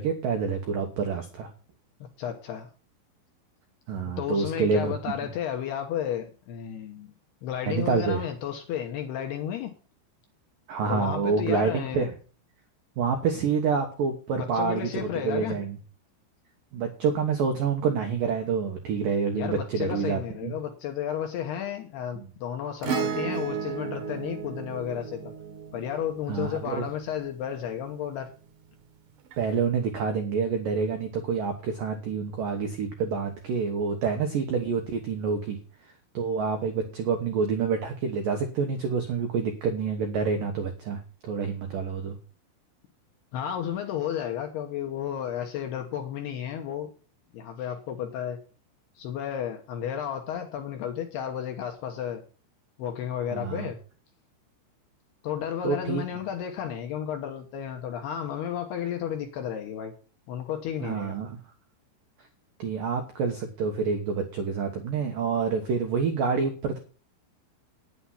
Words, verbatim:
के पैदल है पूरा ऊपर रास्ता। अच्छा अच्छा। हाँ तो तो उसके उसमें लिए क्या बता रहे थे अभी आप, ग्लाइडिंग नैनीताल वगैरह पे। में तो उस पे नहीं, ग्लाइडिंग में हाँ तो हाँ वहां पे वो तो यार ग्लाइडिंग पे अ, वहाँ पे सीधा आपको ऊपर बच्चों के पहाड़ लिए की सेफ चोटी पे रहेगा ले क्या? जाएंगे। बच्चों का मैं सोच रहा हूँ उनको नहीं कराए तो ठीक रहेगा क्योंकि यार बच्चे बच्चे डर का भी सही नहीं जाते हैं। रहेगा, बच्चे तो यार वैसे हैं अ, दोनों शरारती हैं, वो इस चीज में डरते नहीं कूदने वगैरह से तो। पर यार वो ऊंचे ऊंचे हाँ पर पहाड़ों में शायद बैठ जाएगा उनको डर। पहले उन्हें दिखा देंगे, अगर डरेगा नहीं तो कोई आपके साथ ही उनको आगे सीट पे बांध के, वो होता है ना सीट लगी होती है तीन लोगों की, तो आप एक बच्चे को अपनी गोदी में बैठा के ले जा सकते हो नीचे को, उसमें भी कोई दिक्कत नहीं है अगर डरे ना तो बच्चा थोड़ा हिम्मत वाला हो तो। हाँ उसमें तो हो जाएगा, क्योंकि वो ऐसे डरपोक भी नहीं है वो। यहाँ पे आपको पता है, सुबह अंधेरा होता है तब निकलते चार बजे के आसपास वॉकिंग वगैरह पे। हाँ तो डर तो वगैरह तो मैंने ठीक। उनका देखा नहीं कि उनका डरते हैं थोड़ा। हाँ मम्मी पापा के लिए थोड़ी दिक्कत रहेगी भाई, उनको ठीक नहीं रहेगा। हाँ ठीक, आप कर सकते हो फिर एक दो बच्चों के साथ अपने, और फिर वही गाड़ी ऊपर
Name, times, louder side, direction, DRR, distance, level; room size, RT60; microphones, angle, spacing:
voice 1, 0.0-1.5 3.9-4.9 7.7-8.3 10.7-12.1 13.0-15.8 16.7-20.5 26.3-26.8 29.4-35.6 36.1-42.2 53.3-53.7 55.6-56.0 60.8-61.4 62.6-66.8, right 5 dB, 90° right, 5 dB, 1.9 m, -27 dB
voice 2, 2.2-2.7 4.2-7.1 7.4-9.7 10.9-12.1 14.3-15.6 19.3-25.3 25.7-28.3 43.3-46.9 47.3-48.4 49.0-52.2 52.8-53.8 55.2-59.9 60.3-61.2, left 9 dB, 75° left, 4 dB, 2.6 m, -32 dB
Acoustic guitar / Strum, 22.8-27.4 29.3-29.4, right 7 dB, 70° right, 2.1 m, -34 dB
9.9 x 8.6 x 5.7 m, 0.37 s
omnidirectional pair, 5.9 m